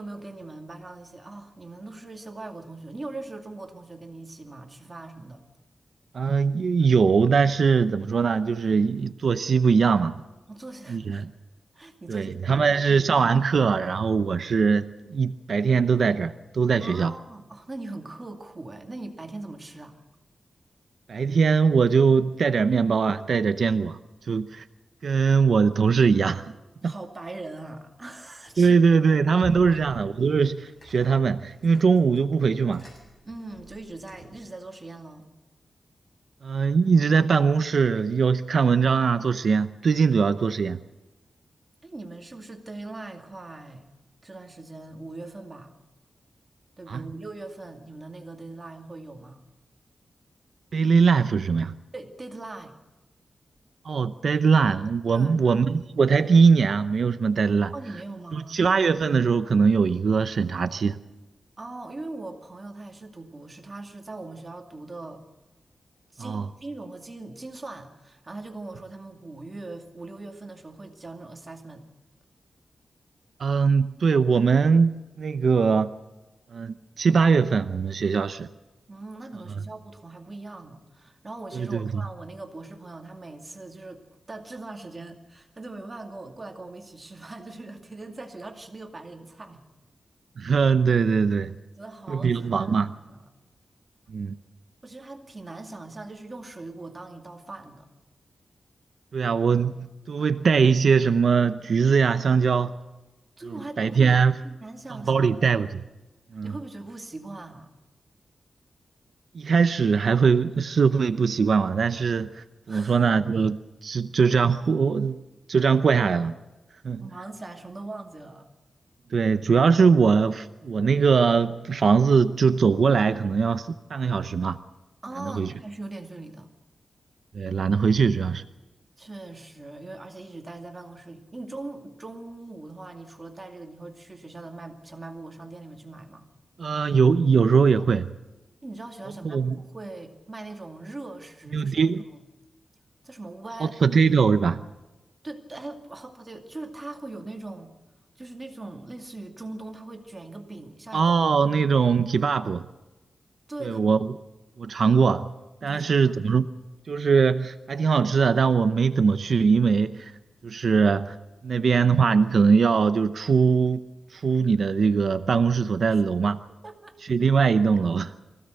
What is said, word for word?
有没有跟你们班上那些啊？你们都是一些外国同学，你有认识的中国同学跟你一起吗？吃饭什么的？啊，有，但是怎么说呢，就是作息不一样嘛。我做些，以前你做些对，他们是上完课，然后我是一白天都在这儿，都在学校。哦哦，那你很刻苦哎，那你白天怎么吃啊？白天我就带点儿面包啊，带点儿坚果，就跟我的同事一样。好白人啊，对对对，他们都是这样的，我都是学他们，因为中午就不回去嘛。嗯，就一直在一直在做实验喽。嗯、一直在办公室要看文章啊，做实验，最近主要做实验。哎，你们是不是 d a y l i g h t 快这段时间五月份吧，对不对？啊五六月份你们的那个 deadline 会有吗？，daily life 是什么呀？对，deadline。哦，deadline，我们对。我们我才第一年啊，没有什么 deadline，哦，你没有就吗？七八月份的时候可能有一个审查期。哦，因为我朋友他也是读博士，他是在我们学校读的金哦金融和金精算，然后他就跟我说，他们五月五六月份的时候会交那种 assessment。嗯，对，我们那个，嗯，七八月份我们学校是，嗯，那可能学校不同还不一样。然后我其实我对对对，看我那个博士朋友，他每次就是在这段时间，他就没办法跟我过来跟我们一起吃饭，就是天天在学校吃那个白人菜，嗯，对对对，觉得好就比较忙惨嘛。啊！嗯，我其实还挺难想象，就是用水果当一道饭的。对呀，我都会带一些什么橘子呀、香蕉，这个我还就白我还挺天难想象放包里带过去。你会嗯，不会觉得不习惯啊？一开始还会是会不习惯嘛，但是怎么说呢，就就就这样过，就这样过下来了。忙起来什么都忘记了。对，主要是我我那个房子就走过来可能要四半个小时嘛，懒得回哦，去。还是有点距离的。对，懒得回去主要是。确实，因为而且一直待在办公室里。你中中午的话，你除了带这个，你会去学校的卖小卖部商店里面去买吗？呃，有有时候也会，你知道学校包括 小卖部会卖那种热食，就是那种叫什么 hot wet，potato 是吧？对对，哎，好不对，就是它会有那种，就是那种类似于中东，它会卷一个饼，像一个，哦，那种 kebab，对，对，它我我尝过，但是怎么说，就是还挺好吃的，但我没怎么去，因为就是那边的话，你可能要就是出出你的这个办公室所在的楼嘛，去另外一栋楼。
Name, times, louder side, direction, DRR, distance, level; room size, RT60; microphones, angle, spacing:
voice 1, 0.0-5.4 10.5-11.3 11.7-13.3 16.8-20.0 26.8-28.8 29.2-29.8 33.2-35.3 41.8-43.9 44.2-45.8 46.8-49.4 51.9-52.8 55.1-55.4 57.7-58.7 61.6-65.2 66.1-71.8 78.9-84.0 84.3-89.6 91.8-93.3 94.8-97.9 103.4-104.2 104.4-105.6 106.4-107.7 112.7-113.0 117.0-118.5 125.0-126.5 129.0-136.3 138.6-141.7 142.1-142.2 143.0-143.7 145.2-147.7 148.2-151.1 153.5-153.8 155.6-156.1 165.9-166.0 166.6-166.9, right 2 dB, 30° right, 4 dB, 2.4 m, -40 dB
voice 2, 6.1-10.2 10.9-11.3 12.1-17.1 21.1-24.0 24.2-24.6 25.0-26.5 26.8-26.9 28.6-32.9 36.4-40.8 46.9-47.1 50.7-51.7 53.8-57.7 58.3-61.0 66.2-66.5 73.4-75.9 76.5-78.5 81.5-82.0 90.4-91.5 92.1-92.9 94.1-94.4 99.1-102.7 103.4-104.3 105.1-105.8 106.3-106.5 109.3-115.2 115.5-116.4 116.8-117.1 119.1-124.6 125.2-125.5 127.3-128.4 136.6-138.1 139.2-139.6 141.5-142.0 143.6-144.6 150.9-152.6 153.6-154.0 154.6-155.3 155.6-156.5 156.9-160.1 160.4-161.2 161.4-163.9 164.1-166.4 167.1-168.1, right 5 dB, 65° right, 11 dB, 0.7 m, -21 dB
sound 1, 28.4-29.0 29.4-34.5, equal, 30° left, 7.6 m, -46 dB
24.5 x 16.5 x 6.6 m, 1.1 s
wide cardioid pair, 115°, 0 cm